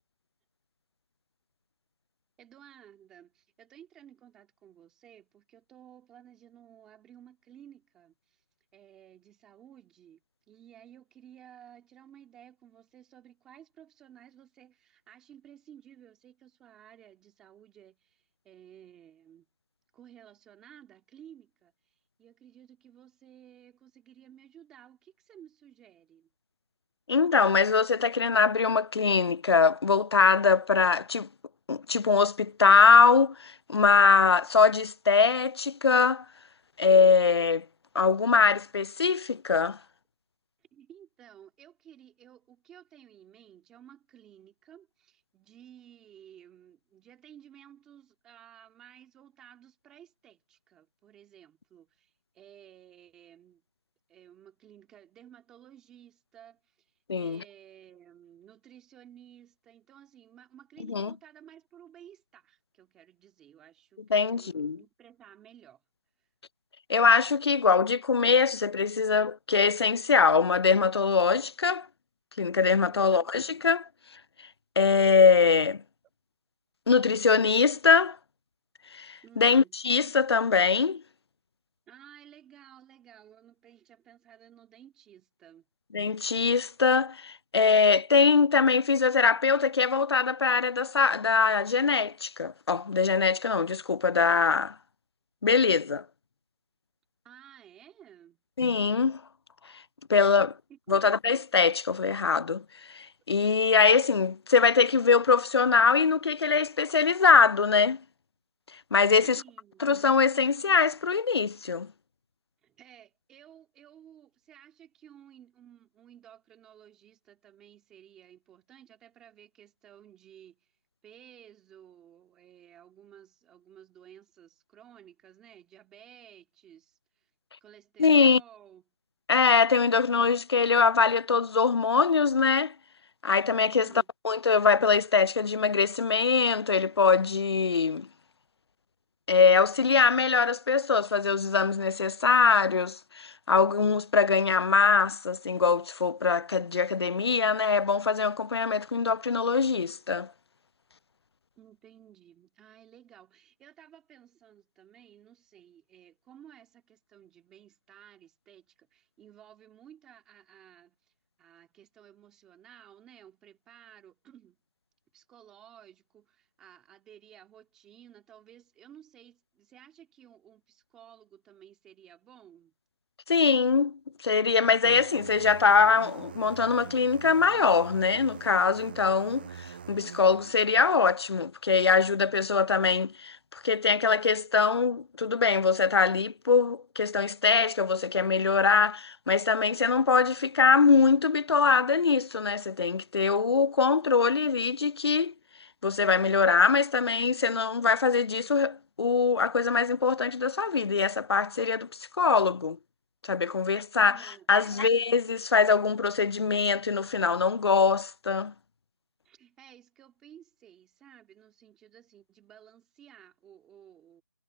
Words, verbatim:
Eduarda, eu estou entrando em contato com você porque eu estou planejando abrir uma clínica, eh, de saúde e aí eu queria tirar uma ideia com você sobre quais profissionais você acha imprescindível. Eu sei que a sua área de saúde é, é correlacionada à clínica e eu acredito que você conseguiria me ajudar. O que que você me sugere? Então, mas você tá querendo abrir uma clínica voltada para tipo, tipo um hospital, uma só de estética, é, alguma área específica? Então, eu queria, eu, o que eu tenho em mente é uma clínica de, de atendimentos ah, mais voltados para estética, por exemplo, é, é uma clínica dermatologista, Sim. é, nutricionista, então assim, uma, uma clínica Uhum, voltada mais para o bem-estar, que eu quero dizer, eu acho que eu vou entendi. me expressar melhor. Eu acho que igual de começo você precisa, que é essencial, uma dermatológica, clínica dermatológica, é, nutricionista, Hum. dentista também. Ai, legal, legal. Eu não pen- tinha pensado no dentista. Dentista. É, tem também fisioterapeuta que é voltada para a área da, sa- da genética. Ó, da genética não, desculpa, da beleza. Ah, é? Sim, pela voltada para estética, eu falei errado. E aí, assim, você vai ter que ver o profissional e no que, que ele é especializado, né? Mas esses quatro Sim. são essenciais para o início. É, eu, eu, você acha que um, en- um, um endocrinologista também seria importante, até para ver questão de peso, é, algumas, algumas doenças crônicas, né? Diabetes, Sim, colesterol. é, tem um endocrinologista que ele avalia todos os hormônios, né? Aí também a questão muito vai pela estética de emagrecimento, ele pode é, auxiliar melhor as pessoas, fazer os exames necessários, alguns para ganhar massa, assim, igual se for para de academia, né? É bom fazer um acompanhamento com o endocrinologista. Entendi. Ai, legal. Eu estava pensando também, não sei, é, como essa questão de bem-estar, estética, envolve muito a, a, a a questão emocional, né? O preparo psicológico, a, aderir à rotina, talvez, eu não sei, você acha que um, um psicólogo também seria bom? Sim, seria, mas aí assim, você já está montando uma clínica maior, né? No caso, então, um psicólogo seria ótimo, porque aí ajuda a pessoa também, porque tem aquela questão, tudo bem, você tá ali por questão estética, você quer melhorar, mas também você não pode ficar muito bitolada nisso, né? Você tem que ter o controle ali de que você vai melhorar, mas também você não vai fazer disso o, a coisa mais importante da sua vida, e essa parte seria do psicólogo. Saber conversar. Sim, Às é, vezes faz algum procedimento e no final não gosta. é isso que eu pensei, sabe? No sentido assim, de balancear o,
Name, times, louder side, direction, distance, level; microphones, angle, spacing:
voice 1, 2.4-8.4 8.7-10.2 10.5-19.5 19.9-21.7 22.2-26.3 40.6-53.6 54.1-56.9 57.2-65.8 72.9-73.3 79.2-79.8 81.9-85.7 97.2-98.4 100.4-101.1 109.1-109.9 112.6-120.7 121.0-127.3 127.6-128.8 133.7-134.1 151.6-161.1 161.4-164.6 165.1-172.7 204.0-205.0 209.2-214.2, right 10 dB, 5° right, 2.0 m, -55 dB
voice 2, 27.1-31.3 31.7-36.3 36.8-37.7 37.9-39.8 57.1-57.4 60.9-61.1 64.1-64.8 66.9-71.9 72.4-73.9 74.8-75.8 76.9-78.2 78.9-81.0 85.9-94.8 95.4-96.0 98.6-99.2 100.1-100.5 100.9-108.0 108.9-109.4 109.8-111.9 128.0-128.4 129.3-132.7 133.2-133.9 134.2-138.1 139.3-150.3 173.3-195.3 195.8-201.9 202.2-202.8 203.2-204.2 204.5-208.5, left 5 dB, 70° left, 0.4 m, -23 dB
sound 1, 174.8-181.3, right 7 dB, 20° right, 5.9 m, -44 dB
figure-of-eight pair, 175°, 14 cm